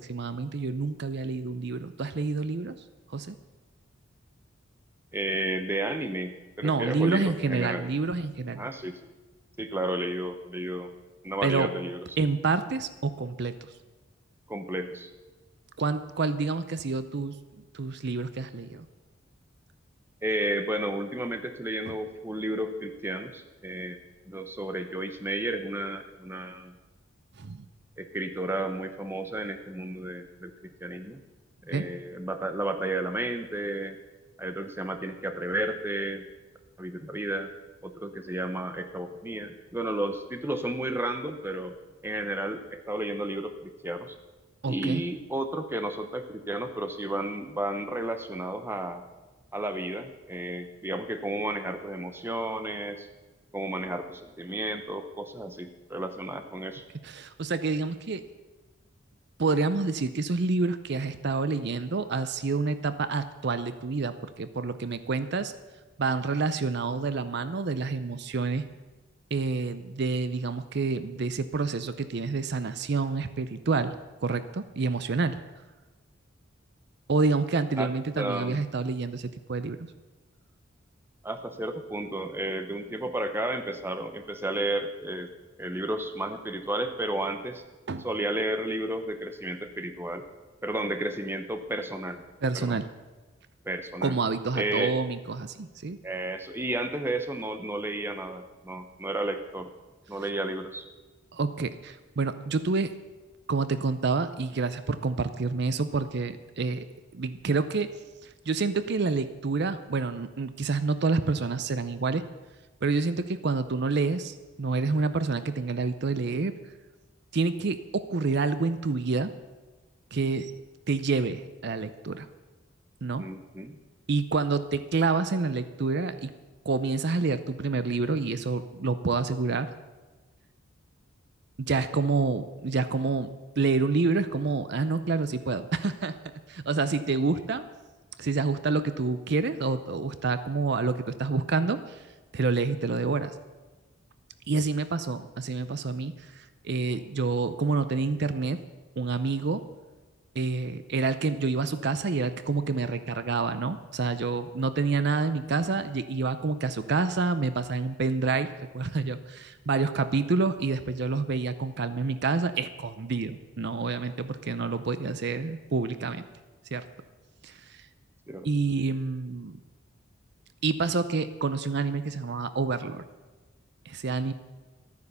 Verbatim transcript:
aproximadamente, yo nunca había leído un libro. ¿Tú has leído libros, José? Eh, de anime. No, libros en general, general, libros en general. Ah, sí, sí. Sí, claro, he leído, he leído una variedad Pero, de libros. ¿En partes o completos? Completos. ¿Cuál, cuál digamos que ha sido tus, tus libros que has leído? Eh, bueno, últimamente estoy leyendo un libro cristianos eh, sobre Joyce Meyer, es una, una escritora muy famosa en este mundo de, del cristianismo. ¿Eh? Eh, La batalla de la mente, hay otro que se llama Tienes que atreverte, a vivir la vida, otro que se llama Esta voz mía. Bueno, los títulos son muy random, pero en general he estado leyendo libros cristianos. Okay. Y otros que no son tan cristianos, pero sí van, van relacionados a, a la vida. Eh, digamos que cómo manejar tus emociones, cómo manejar tus sentimientos, cosas así relacionadas con eso. Okay. O sea que digamos que podríamos decir que esos libros que has estado leyendo han sido una etapa actual de tu vida, porque por lo que me cuentas van relacionados de la mano de las emociones, eh, de digamos que de ese proceso que tienes de sanación espiritual, ¿correcto? Y emocional. O digamos que anteriormente hasta, también habías estado leyendo ese tipo de libros. Hasta cierto punto. Eh, de un tiempo para acá empezaron, empecé a leer eh, libros más espirituales, pero antes solía leer libros de crecimiento espiritual, perdón, de crecimiento personal. Personal. Perdón. Personal. Como Hábitos eh, Atómicos, así, ¿sí? Eso. Y antes de eso no, no leía nada, no, no era lector, no leía libros. Ok, bueno, yo tuve, como te contaba, y gracias por compartirme eso, porque eh, creo que, yo siento que la lectura, bueno, quizás no todas las personas serán iguales, pero yo siento que cuando tú no lees, no eres una persona que tenga el hábito de leer, tiene que ocurrir algo en tu vida que te lleve a la lectura, ¿no? Uh-huh. Y cuando te clavas en la lectura y comienzas a leer tu primer libro, y eso lo puedo asegurar, ya es como, ya como leer un libro, es como, ah, no, claro, sí puedo. O sea, si te gusta, si se ajusta a lo que tú quieres o, o está como a lo que tú estás buscando, te lo lees y te lo devoras. Y así me pasó, así me pasó a mí. Eh, yo, como no tenía internet, un amigo eh, era el que yo iba a su casa y era el que como que me recargaba, ¿no? O sea, yo no tenía nada en mi casa, iba como que a su casa, me pasaba en un pendrive, recuerdo yo, varios capítulos, y después yo los veía con calma en mi casa, escondido, ¿no? Obviamente porque no lo podía hacer públicamente, ¿cierto? Y, y pasó que conocí un anime que se llamaba Overlord. Ese anime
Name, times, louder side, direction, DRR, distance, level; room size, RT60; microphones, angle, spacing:
voice 1, 0.0-2.8 3.1-3.4 6.6-8.7 11.4-11.7 12.2-13.7 15.8-17.4 17.7-18.9 21.9-22.0 27.4-27.6 31.7-31.8 44.6-45.0 57.0-58.2 59.4-65.5 66.0-68.7 69.3-75.4 77.1-79.8 87.9-88.1 92.4-92.9 94.0-96.0 101.3-102.9 103.5-106.9 107.1-107.9 108.2-112.2 112.8-116.5 117.3-119.3 120.1-120.5 120.9-122.3 123.0-123.2 124.1-126.3 126.6-129.7 131.6-133.3 133.6-136.2 136.5-137.6 138.2-142.0 142.3-143.3 144.5-148.6 149.0-149.6 150.3-166.2 166.7-166.8 167.4-167.8 168.4-169.6 170.6-173.0 173.9-174.3, right 4 dB, 60° right, 12 dB, 0.6 m, -28 dB
voice 2, 5.1-7.9 8.6-9.1 9.6-10.9 11.2-12.0 14.5-15.1 20.2-24.0 24.3-26.7 28.0-31.2 31.6-34.0 34.4-36.3 36.8-37.5 37.8-41.7 42.0-44.1 44.7-49.0 49.5-53.1 53.5-56.8 77.8-77.9 78.2-78.6 81.2-85.3 85.6-87.6 88.0-90.2 90.6-92.3 92.5-92.8 93.6-94.2 94.5-95.0 96.0-99.7 100.1-100.8 123.2-123.8 168.3-168.5, right 1 dB, 10° right, 8 dB, 0.9 m, -32 dB
13.0 x 9.6 x 6.9 m, 1.2 s
head